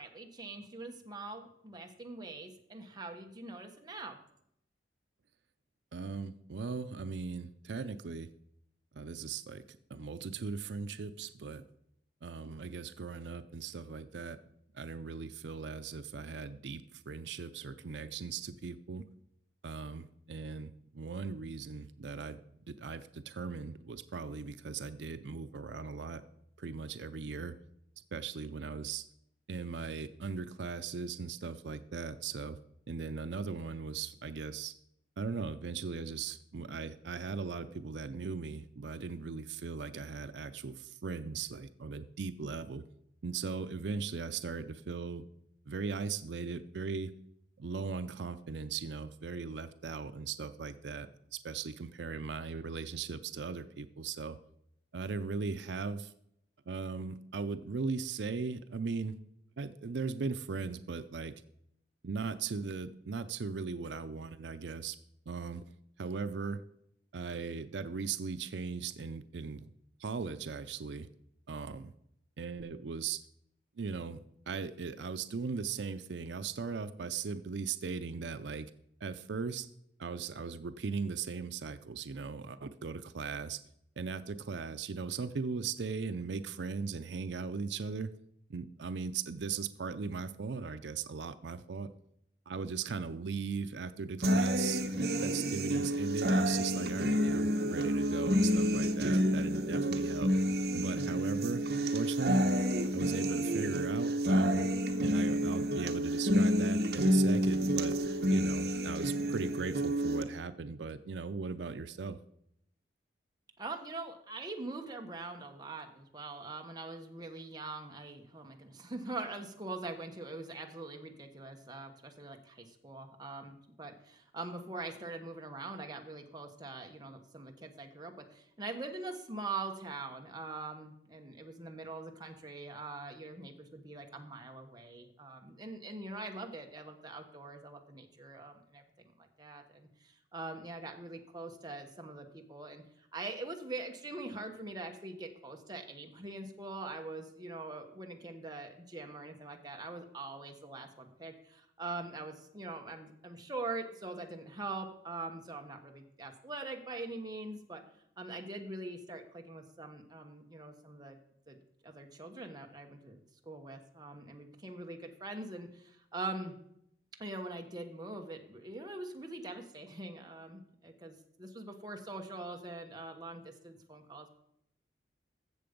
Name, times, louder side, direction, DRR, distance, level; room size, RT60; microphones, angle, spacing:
voice 1, 0.0-4.2 113.6-138.8 139.2-157.8 158.2-161.2 161.5-161.6 161.8-166.5 167.2-174.3, right 2 dB, 25° right, 4 dB, 1.1 m, -43 dB
voice 2, 5.9-8.3 8.9-9.6 9.9-11.6 12.2-14.4 14.7-19.1 19.6-22.4 22.7-26.2 26.6-27.5 28.1-29.0 29.5-32.6 32.9-34.7 35.2-42.8 43.2-45.2 45.7-47.1 47.6-54.4 54.9-56.1 56.7-59.1 59.6-61.3 62.0-65.0 65.3-65.6 66.0-66.6 67.1-69.7 70.0-71.1 71.5-71.9 72.4-73.2 73.8-78.7 79.0-79.7 80.0-83.6 84.0-88.1 88.5-91.9 92.5-94.8 95.2-100.3 100.7-101.6 101.9-102.4 102.9-104.7 105.0-108.0 108.3-112.2, right 5 dB, 90° right, 12 dB, 0.5 m, -38 dB
sound 1, 94.2-110.2, equal, 65° right, 1.1 m, -29 dB
14.5 x 6.8 x 5.2 m, 0.74 s
head